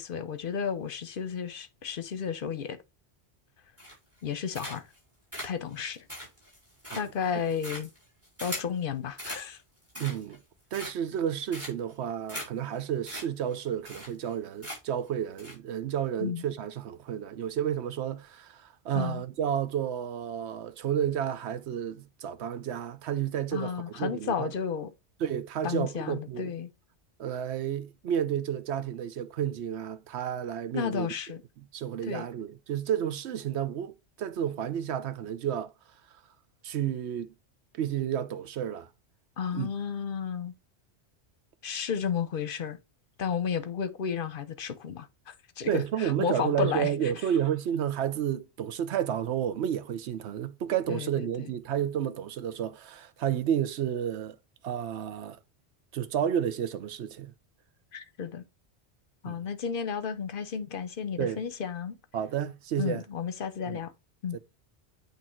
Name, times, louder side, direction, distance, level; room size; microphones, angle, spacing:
voice 1, 0.0-2.8 4.2-4.9 5.4-6.1 6.9-7.9 8.4-9.6 16.2-16.4 18.9-19.2 23.5-24.9 25.6-26.7 30.7-31.4 32.0-32.2 39.4-40.5 41.6-42.8 43.2-47.1 50.9-51.5 57.9-58.4 59.2-62.0 62.8-63.9 64.2-64.4, left 7 dB, 55° left, 0.9 m, -33 dB
Hoe-work, 3.8-4.2 4.5-5.0 5.3-8.8 9.2-9.4 9.8-10.4 10.7-11.2 11.5-11.9 12.3-12.5 12.7-12.8 13.1-13.2 13.5-13.6 13.8-14.3 14.6-15.0 15.4-15.5, equal, 10° right, 4.1 m, -40 dB
voice 2, 10.0-10.4 10.7-24.5 25.2-26.5 27.2-31.1 31.6-33.9 34.2-35.7 36.6-37.3 37.7-38.9 39.5-39.7 45.7-54.4 54.6-55.4 55.9-57.3 59.2-59.4 61.2-61.4 62.1-63.0 63.7-63.8 64.3-64.4, right 9 dB, 75° right, 0.9 m, -31 dB
8.6 x 3.0 x 4.4 m
omnidirectional pair, 1.1 m